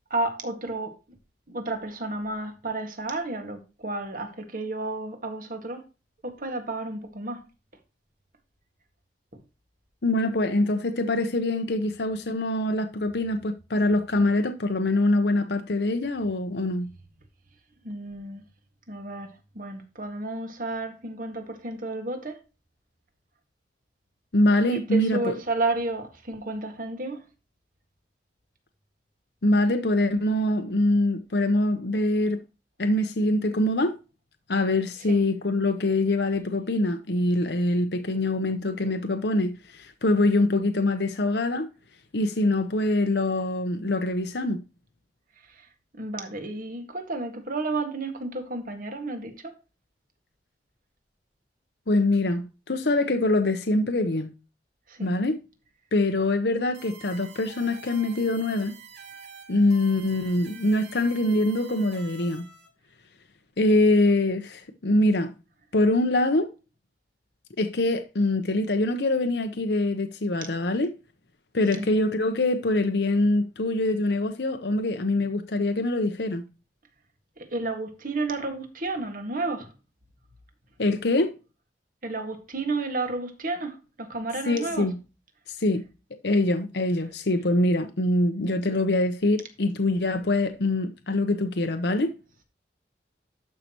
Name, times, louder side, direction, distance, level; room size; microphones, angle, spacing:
voice 1, 0.1-1.0 1.5-5.9 6.2-7.4 9.3-9.4 17.8-18.4 18.9-22.4 24.7-27.3 35.1-35.2 45.4-45.7 45.9-49.6 54.9-55.1 71.7-71.9 77.4-79.7 82.0-84.9, right 2 dB, 50° right, 1.8 m, -32 dB
voice 2, 10.0-16.9 24.3-25.3 29.4-32.4 32.8-34.0 34.5-41.7 42.1-44.6 51.9-54.3 55.0-55.4 55.9-58.7 59.5-62.5 63.6-65.3 65.7-66.5 67.6-70.9 71.5-76.4 80.8-81.3 84.5-85.0 85.5-85.8 86.2-92.1, left 2 dB, 70° left, 0.8 m, -24 dB
sound 1, 56.7-62.7, right 7 dB, 85° right, 2.8 m, -47 dB
12.0 x 5.7 x 3.0 m
head